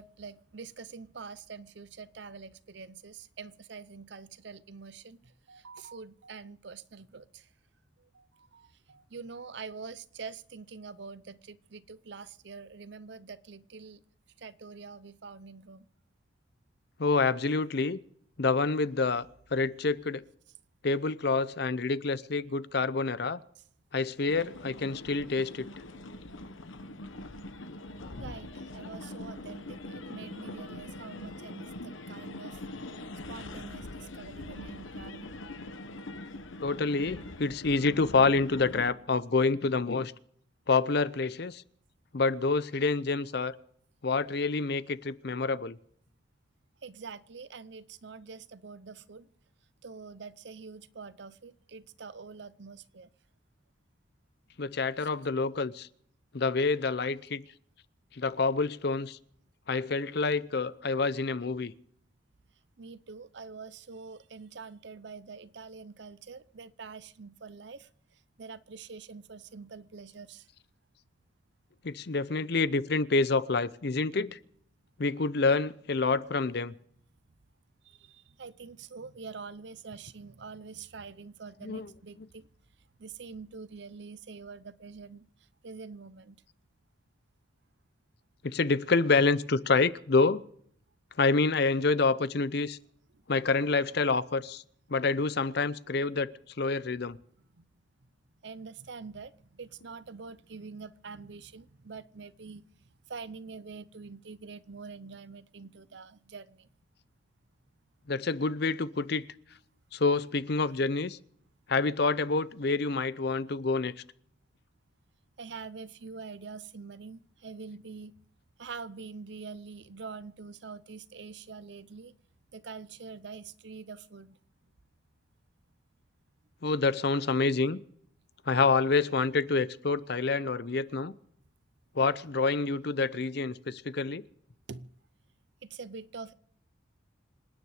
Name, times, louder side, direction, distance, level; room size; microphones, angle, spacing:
voice 1, 0.0-7.5 8.0-14.0 14.4-15.9 28.2-32.6 33.3-35.3 46.8-49.3 49.8-53.1 55.0-55.1 62.8-67.9 68.4-70.5 77.8-82.5 83.0-85.3 85.6-86.4 97.6-97.7 98.4-102.6 103.1-106.7 115.4-118.1 118.6-122.1 122.5-124.4 134.7-134.9 135.6-136.3, right 5 dB, 60° right, 0.6 m, -45 dB
voice 2, 17.0-18.0 18.4-19.3 19.5-20.2 20.8-23.4 23.9-25.7 36.6-40.1 40.7-41.6 42.1-43.5 44.0-45.8 54.6-55.9 56.3-57.4 58.1-59.2 59.7-61.7 71.8-74.4 75.0-76.7 81.6-81.9 88.4-90.4 91.2-92.8 93.3-94.6 94.9-96.3 96.6-97.2 108.1-109.3 109.9-111.2 111.7-113.9 126.6-127.8 128.5-131.1 131.9-134.2, left 3 dB, 55° left, 0.6 m, -27 dB
sound 1, 24.3-38.9, left 2 dB, 80° left, 1.2 m, -43 dB
26.5 x 9.7 x 5.0 m
head